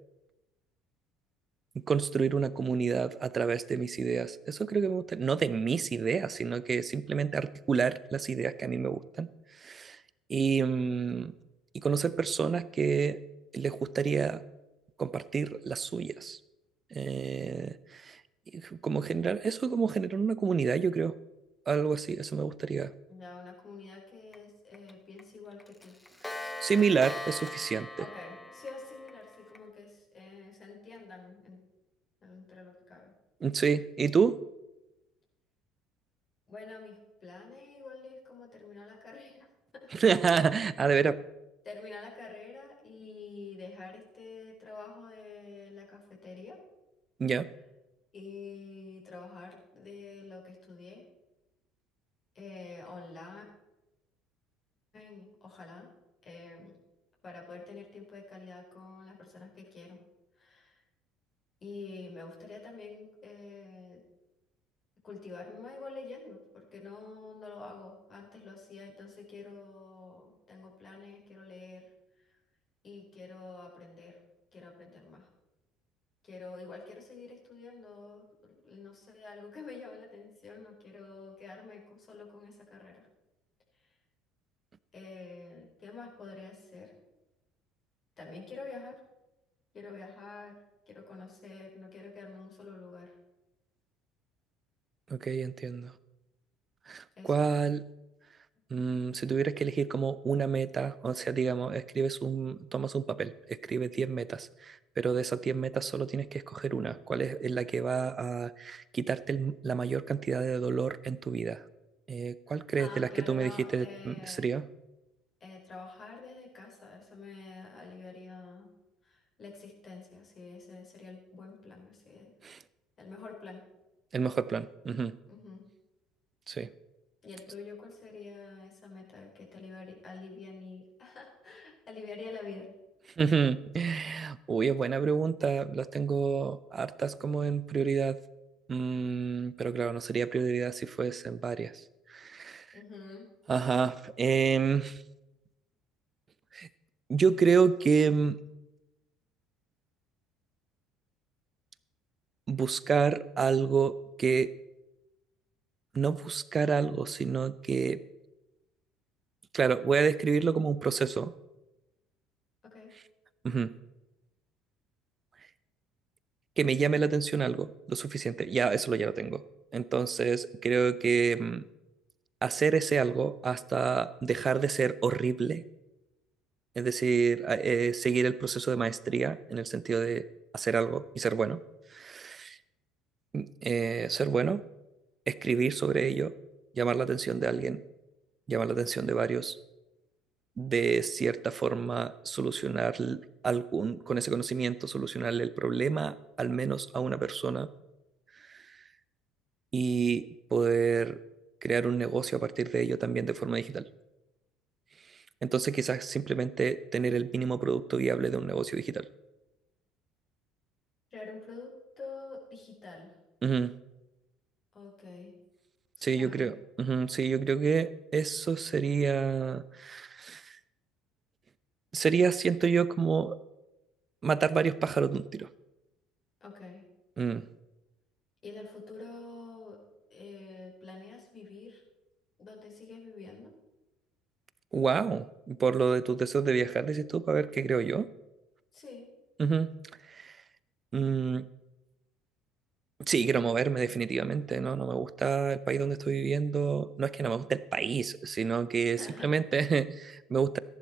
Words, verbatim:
Construir una comunidad a través de mis ideas. Eso creo que me gusta. No de mis ideas, sino que simplemente articular las ideas que a mí me gustan. Y, mm, y conocer personas que les gustaría compartir las suyas. Eh, y como generar, eso como generar una comunidad, yo creo. Algo así, eso me gustaría. Ya, una comunidad que es, eh, piense igual que tú. Similar es suficiente. Ok, sí es similar, sí, como que es, eh, se entiendan en- entre lo que cabe. Sí, ¿y tú? Bueno, mis planes igual es como terminar la carrera. Ah, de veras. Terminar la carrera y dejar este trabajo de la cafetería Ya. y trabajar de lo que estudié eh, online, ojalá, em, para poder tener tiempo de calidad con las personas que quiero. Y me gustaría también eh, cultivarme más igual leyendo, porque no, no lo hago. Antes lo hacía, entonces quiero, tengo planes, quiero leer y quiero aprender, quiero aprender más. Quiero, igual quiero seguir estudiando, no sé, algo que me llame la atención, no quiero quedarme co- solo con esa carrera. Eh, ¿qué más podría hacer? También quiero viajar, quiero viajar, quiero conocer, no quiero quedarme en un solo lugar. Ok, entiendo. Eso. ¿Cuál, mm, si tuvieras que elegir como una meta, o sea, digamos, escribes un, tomas un papel, escribes diez metas, pero de esas diez metas solo tienes que escoger una, ¿cuál es la que va a quitarte el- la mayor cantidad de dolor en tu vida? Eh, ¿cuál crees de Ah, las que tú claro, me la, dijiste mm, eh, sería? eh, trabajar desde casa, eso me aliviaría la existencia, sí, ese sería el buen plan, así, el mejor plan. El mejor plan. Ujú, Ujú. sí. ¿Y el tuyo cuál sería esa meta que te aliviaría, aliviani- aliviaría la vida? Uy, es buena pregunta. Las tengo hartas como en prioridad. Mm, pero claro, no sería prioridad si fuesen varias. Ujú. Ajá. em, yo creo que mm, buscar algo que, no buscar algo, sino que, claro, voy a describirlo como un proceso. Ok, Ujú. Que me llame la atención algo, lo suficiente. Ya, eso lo ya lo tengo. Entonces, creo que mm, hacer ese algo hasta dejar de ser horrible, es decir, a- eh, seguir el proceso de maestría en el sentido de hacer algo y ser bueno. Eh, ser bueno, escribir sobre ello, llamar la atención de alguien, llamar la atención de varios, de cierta forma solucionar algún, con ese conocimiento, solucionarle el problema al menos a una persona y poder crear un negocio a partir de ello también de forma digital. Entonces quizás simplemente tener el mínimo producto viable de un negocio digital. crear un producto digital. Ujú. Ok, Sí, yo suena creo. bien. Ujú, sí, yo creo que eso sería, sería, siento yo, como matar varios pájaros de un tiro. Ok. Mm. ¿Y en el futuro eh, planeas vivir donde sigues viviendo? Wow, por lo de tus deseos de viajar, dices tú, para ver qué creo yo. Sí. Ujú. Mm, sí, quiero moverme definitivamente, ¿no? No me gusta el país donde estoy viviendo. No es que no me guste el país, sino que simplemente me gusta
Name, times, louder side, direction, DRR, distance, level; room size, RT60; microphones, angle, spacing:
voice 1, 1.8-9.3 9.6-10.0 10.3-11.3 11.7-13.2 13.5-14.4 15.0-16.4 16.9-18.2 18.5-21.2 21.7-22.9 26.3-28.0 33.4-34.4 39.9-41.2 47.2-47.5 95.1-95.9 96.9-97.9 98.7-111.6 112.1-114.7 122.4-122.6 124.1-125.1 126.5-126.7 133.2-138.2 138.7-141.7 142.1-142.6 143.5-145.0 146.5-146.7 147.1-148.4 152.5-154.5 155.9-158.0 159.5-161.3 163.4-163.7 166.6-169.4 169.7-171.7 172.4-175.6 176.8-180.3 180.5-181.6 181.9-182.6 183.3-184.6 185.3-186.3 186.8-187.8 188.5-189.6 190.6-197.7 198.5-198.6 199.7-201.2 201.6-203.9 205.4-209.1 213.4-213.7 216.0-220.6 221.9-223.4 224.2-225.5 227.2-227.5 234.7-238.1 239.4-239.7 240.1-240.4 240.9-241.5 243.0-250.6, right 6 dB, 35° right, 17 dB, 0.6 m, -29 dB
voice 2, 23.1-25.9 28.0-31.6 32.2-33.1 36.5-39.5 39.7-40.2 41.6-46.6 48.1-51.0 52.3-53.5 54.9-55.9 56.2-56.8 57.2-60.0 60.3-60.8 61.6-64.0 65.0-71.9 72.2-72.4 72.8-74.2 74.5-75.3 76.2-83.1 83.8-83.9 84.9-87.0 88.2-89.0 89.7-93.2 97.2-97.4 112.5-114.5 115.4-118.7 119.0-122.3 123.0-123.6 125.3-125.6 127.2-132.7 142.7-143.3 162.6-162.9 211.1-213.2 214.7-215.3 216.0-216.5 226.4-226.8 228.4-229.8 230.1-231.8 232.4-233.6 238.7-239.1 249.0-249.3, left 4 dB, 40° left, -2 dB, 4.3 m, -47 dB
Clock, 24.3-24.4 24.7-24.9 25.2-25.3 25.6-29.6, left 1 dB, 15° left, 1.0 m, -41 dB
13.5 x 11.0 x 4.4 m, 0.99 s
hypercardioid pair, 65°, 0 cm